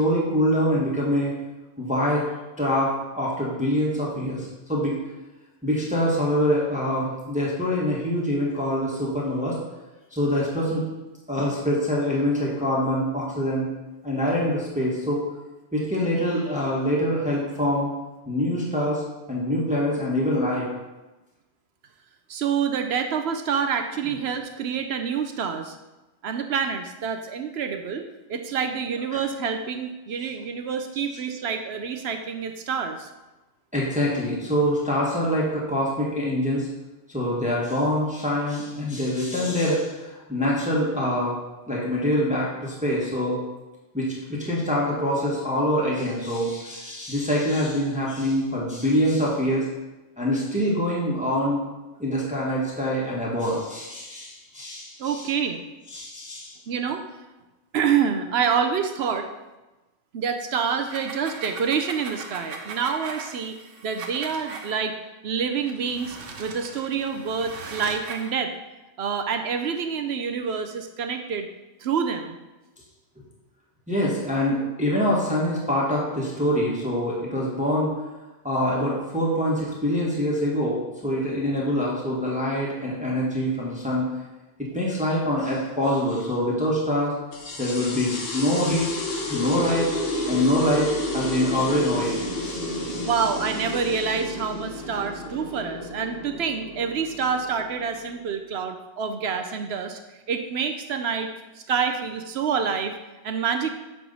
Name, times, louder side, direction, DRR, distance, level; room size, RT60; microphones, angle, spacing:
voice 1, 0.0-1.3 1.8-2.2 2.6-5.0 5.6-9.6 10.1-10.9 11.3-13.7 14.0-15.2 15.7-17.9 18.3-19.0 19.3-20.7 33.7-36.7 37.1-41.4 41.7-43.4 43.9-49.7 50.2-51.6 52.0-55.3 55.9-56.5 73.9-77.9 78.4-84.0 84.7-87.1 87.6-93.0, equal, 5° right, -5 dB, 1.3 m, -25 dB
voice 2, 22.3-25.8 26.2-28.0 28.3-33.1 55.0-55.6 56.7-57.0 57.7-59.3 60.1-63.6 63.8-65.0 65.2-68.5 69.0-71.5 71.8-72.4 93.0-100.0 100.3-101.3 101.7-103.0 103.2-103.7, right 6 dB, 65° right, 6 dB, 0.8 m, -27 dB
sound 1, 60.7-64.8 65.6-68.3, right 4 dB, 85° right, 1.2 m, -39 dB
sound 2, 87.3-98.3, left 1 dB, 55° left, 1.2 m, -31 dB
8.5 x 3.4 x 5.4 m, 1.1 s
omnidirectional pair, 1.2 m